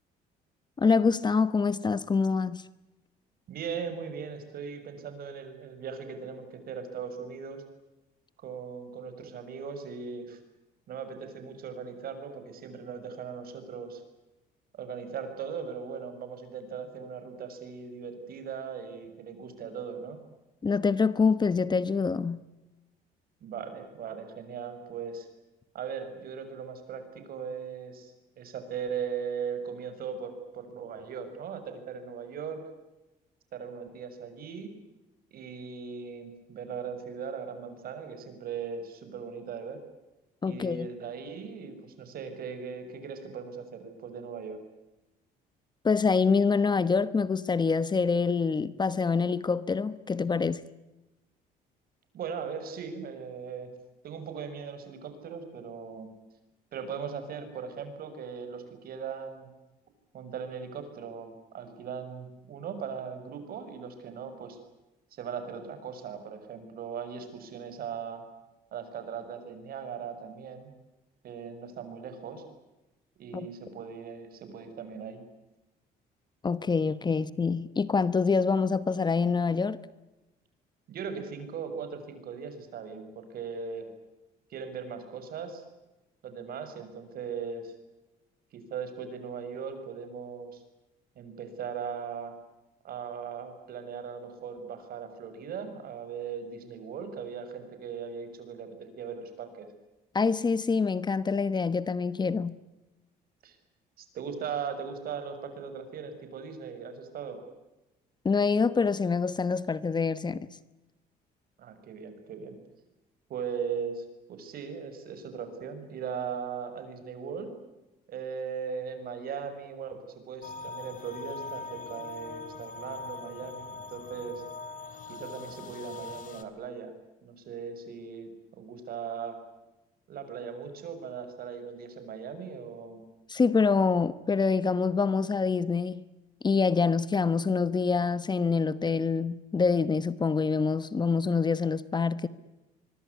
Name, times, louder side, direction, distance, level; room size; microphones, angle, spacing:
voice 1, 0.8-2.6 20.6-22.4 40.4-40.9 45.8-50.6 76.4-79.8 100.1-102.6 108.2-110.5 133.3-136.0 136.4-142.3, left 5 dB, 25° left, 1.1 m, -26 dB
voice 2, 3.5-7.6 8.4-10.4 10.9-14.0 14.7-20.2 23.4-25.3 25.7-32.6 33.5-34.8 35.3-39.8 40.4-44.6 52.1-53.7 54.0-56.1 56.7-59.5 60.1-64.6 65.1-68.3 68.7-70.7 71.2-72.4 73.2-75.3 80.9-83.9 84.5-85.6 86.2-87.7 88.5-90.6 91.1-92.4 92.8-99.7 103.4-103.6 104.0-107.4 111.6-112.6 113.3-117.5 118.1-124.4 125.1-126.9 127.2-129.4 130.1-133.0, right 6 dB, 60° right, 6.6 m, -39 dB
sound 1, 120.4-126.4, left 3 dB, 50° left, 3.2 m, -42 dB
24.5 x 23.5 x 9.6 m
cardioid pair, 110°, 17 cm